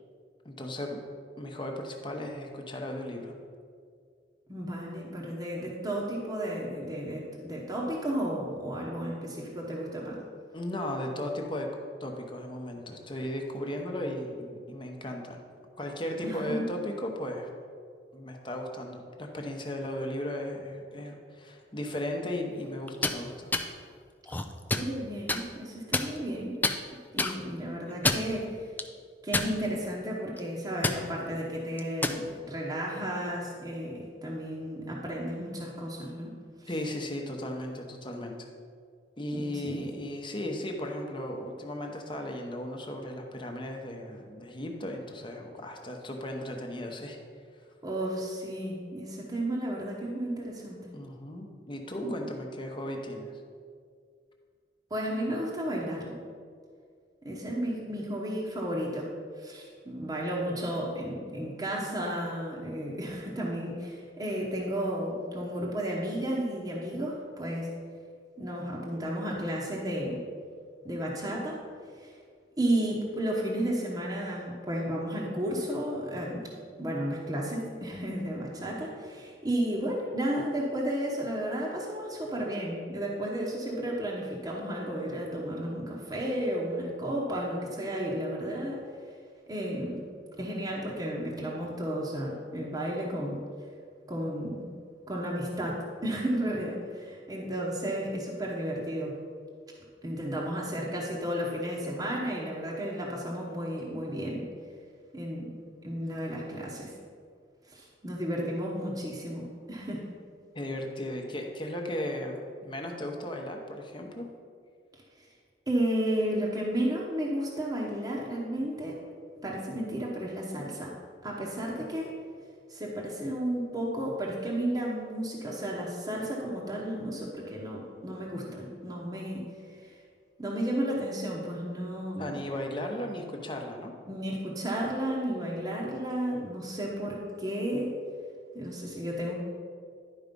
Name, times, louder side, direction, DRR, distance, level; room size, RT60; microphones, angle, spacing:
voice 1, 0.4-1.0 1.4-3.3 10.5-15.4 15.8-17.5 18.1-23.5 36.7-38.5 39.2-47.2 50.9-53.4 110.5-114.3 132.2-133.9, left 1 dB, 25° left, 2 dB, 0.9 m, -36 dB
voice 2, 4.5-10.2 16.2-16.6 24.7-26.6 27.1-28.6 29.2-36.3 36.6-36.7 39.3-39.9 47.8-50.8 52.0-52.2 54.9-56.2 57.2-59.1 59.4-67.7 68.4-70.2 70.8-71.6 71.9-72.2 72.6-76.4 76.8-88.8 89.5-90.0 90.4-93.4 94.1-94.7 95.1-99.2 100.0-104.5 105.1-105.5 105.8-106.9 107.7-110.0 115.2-115.3 115.7-119.0 119.4-120.9 121.2-122.1 122.7-130.0 130.4-132.3 134.1-137.9 138.5-139.3, right 1 dB, 20° right, -4 dB, 1.0 m, -33 dB
sound 1, 22.9-23.2 23.5-23.7 24.3-24.9 25.3-25.4 25.9-26.4 26.6-26.8 27.2-27.3 27.9-28.3 28.8-28.9 29.3-29.9 30.2-30.4 30.8-31.0 31.8-32.2, left 2 dB, 10° left, 0.4 m, -28 dB
11.0 x 4.8 x 5.3 m, 2.1 s
head